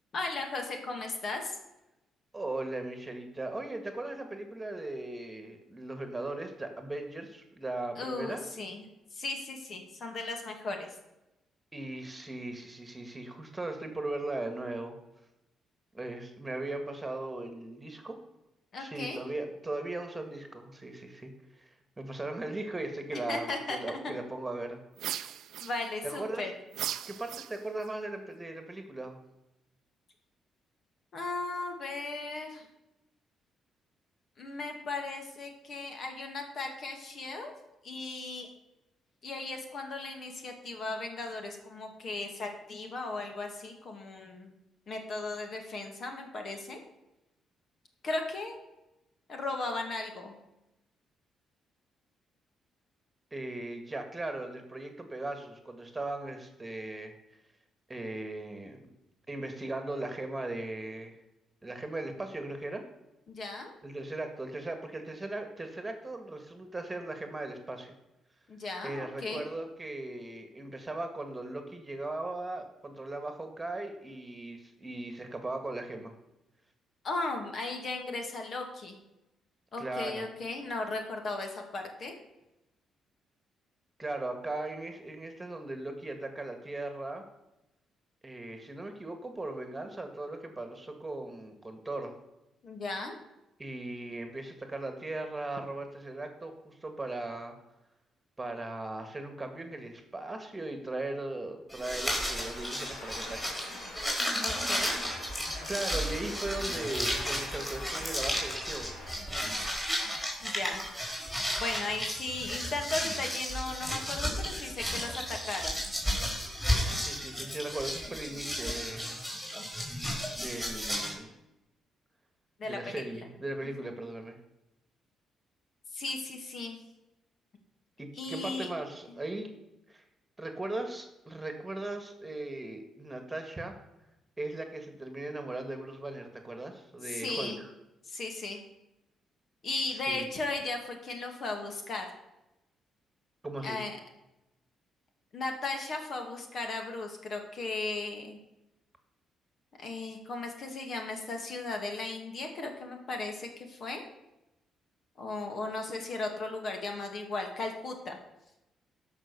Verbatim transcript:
Hola José, ¿cómo estás? Hola, Michelita. Oye, ¿te acuerdas de la película de Los Vengadores, The Avengers, la Uh, primera? sí, sí, sí, sí, son de las mejores. Y sí, sí, sí, sí, sí, justo estoy por verla de nuevo. Es- me había pasado el disco. Ok. Sí, todavía, todavía uso el disco. Sí, sí, sí. Me pasaron el disco y estoy que la, que la, que la pongo a ver. Vale, ¿Te acuerdas? súper. ¿Qué partes te acuerdas más de la, pe- de la película? A ver, me parece que hay un ataque a Shield y, y ahí es cuando la iniciativa Vengadores como que se activa o algo así, como un método de defensa, me parece. Creo que robaban algo. Eh, ya, claro, del proyecto Pegasus, cuando estaban este, eh, investigando la gema de la gema del espacio, creo que era. ¿Ya? El tercer acto, el tercer, porque el tercer, ac- tercer acto resulta ser la gema del espacio. ¿Ya? Eh, Ok. recuerdo que empezaba cuando Loki llegaba, controlaba a Hawkeye y, y se escapaba con la gema. Oh, ahí ya ingresa Loki. Ok, Claro, ok, no recordaba esa parte. claro, acá en, es- en esta es donde Loki ataca la Tierra. Eh, si no me equivoco, por venganza a todo lo que pasó con, con Thor. ¿Ya? Y empieza a atacar la Tierra, roba el tercer acto justo para, para hacer un cambio en el espacio y traer, traer este, alienígenas para que ataquen. Ok. Claro, y ahí fue donde, donde se autodestruye la base de Shield. Ya. Bueno, ahí sí, tanto detalle no, no me acuerdo, pero sí sé que los atacaron. Sí, sí, sí, sí, recuerdo, ese fue el inicio de, del, De de la la película. serie, de la película, Ujú. perdóname. Sí, sí, sí. ¿Y qué parte más? Y Ahí, ¿recuerdas, recuerdas eh, Natasha es la que se termina enamorando de Bruce Banner, ¿te acuerdas? De Hulk. sí, sí, sí. Y de hecho Sí. ella fue quien lo fue a buscar. ¿Cómo así? Eh, Natasha fue a buscar a Bruce, creo que eh, ¿cómo es que se llama esta ciudad de la India? Creo que me parece que fue, o, o no sé si era otro lugar llamado igual, Calcuta.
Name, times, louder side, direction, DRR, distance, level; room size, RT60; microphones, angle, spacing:
voice 1, 0.1-1.6 8.0-8.8 9.1-10.9 18.7-19.2 23.1-23.8 24.0-24.2 25.6-26.5 31.1-32.7 34.4-37.5 37.8-38.5 39.2-44.5 44.9-46.8 48.0-48.6 49.3-50.4 63.3-63.7 68.5-69.4 77.0-79.0 79.7-82.1 92.6-93.2 104.4-105.0 110.4-110.8 111.6-115.8 122.6-123.0 123.6-123.9 125.9-126.8 128.2-128.7 129.1-129.2 137.0-137.6 138.1-138.6 139.6-142.1 143.6-144.0 145.3-148.4 149.8-154.0 155.2-158.2, left 3 dB, 55° left, 3 dB, 2.3 m, -36 dB
voice 2, 2.3-8.4 11.7-15.0 15.9-18.2 18.8-24.8 25.6-25.7 26.0-26.5 27.1-29.2 53.3-57.1 57.9-58.9 59.3-61.1 61.6-62.8 63.8-67.9 68.8-76.1 79.8-80.4 84.0-87.2 88.2-92.2 93.6-97.6 98.4-103.6 105.7-108.9 117.0-119.1 120.4-121.3 122.6-124.4 128.0-129.5 129.9-130.0 130.4-133.7 134.4-137.7 140.1-140.3 143.4-143.8, right 2 dB, 15° right, 6 dB, 1.8 m, -38 dB
sound 1, 25.0-26.1 26.7-27.9, right 11 dB, 75° right, 0.5 m, -38 dB
sound 2, 101.7-121.1, equal, 5° left, 4.6 m, -33 dB
sound 3, 102.1-109.1, left 2 dB, 85° left, 3.3 m, -45 dB
12.5 x 5.6 x 6.8 m, 0.93 s
cardioid pair, 90°, 0 cm